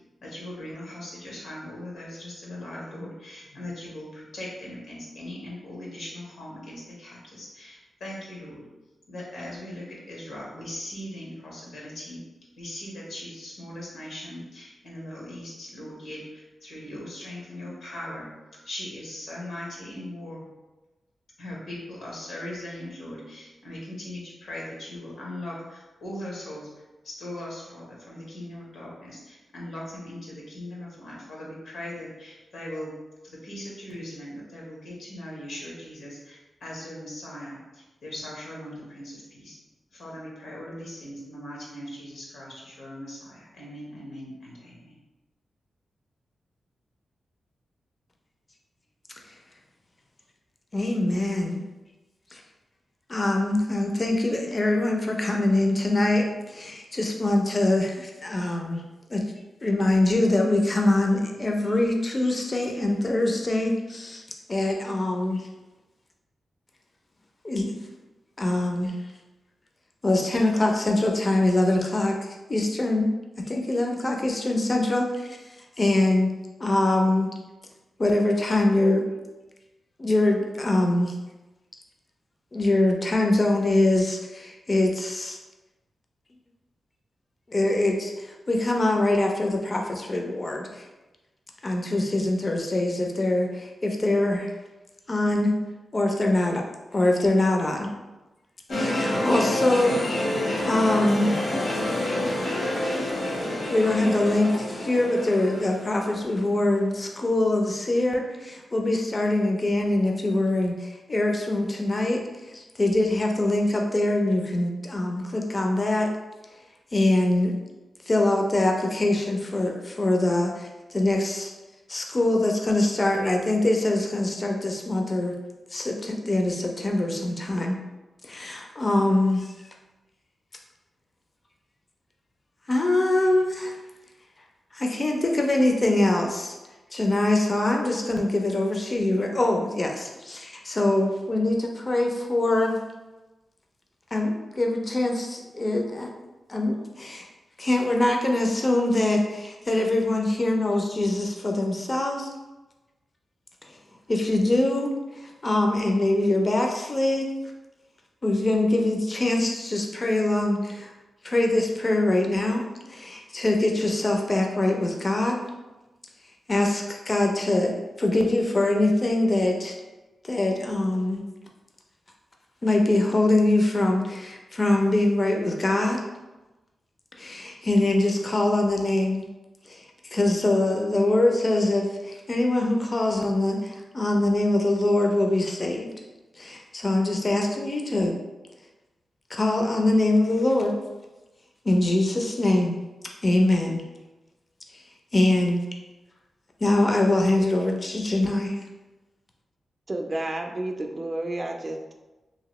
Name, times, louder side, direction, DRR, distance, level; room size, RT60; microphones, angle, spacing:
voice 1, 0.2-8.6 9.1-12.2 12.6-18.3 18.6-20.4 21.4-26.7 27.0-32.9 33.2-39.6 39.9-45.0, left 1 dB, 90° left, -4 dB, 1.0 m, -39 dB
voice 2, 50.7-51.6 52.3-52.4 53.1-58.8 59.1-59.2 59.6-64.2 64.5-65.5 67.4-67.8 68.4-68.9 70.0-73.1 73.5-75.4 75.8-76.3 76.6-77.3 78.0-79.0 80.0-81.1 82.5-85.4 87.5-90.9 91.6-94.5 95.1-95.5 95.9-96.6 96.9-97.9 98.7-100.2 100.6-101.3 103.5-116.1 116.9-117.5 118.1-121.5 121.9-125.3 125.7-127.8 128.2-129.7 132.7-133.7 134.7-136.6 136.9-142.7 144.1-146.1 146.5-147.3 147.6-152.3 154.1-157.3 158.2-160.9 161.2-165.4 166.5-169.8 170.2-171.2 172.6-176.0 177.2-179.2 179.7-179.8 180.1-185.9 186.3-188.2 189.3-190.7 191.7-192.8 193.2-193.8 195.1-195.6 196.6-198.6, left 2 dB, 35° left, 1 dB, 0.4 m, -23 dB
sound 1, 98.7-106.7 107.1-107.2, left 1 dB, 60° left, 0.7 m, -28 dB
voice 3, 199.9-201.9, right 1 dB, 35° right, 3 dB, 0.4 m, -31 dB
2.9 x 2.6 x 3.0 m, 1.1 s
cardioid pair, 80°, 0 cm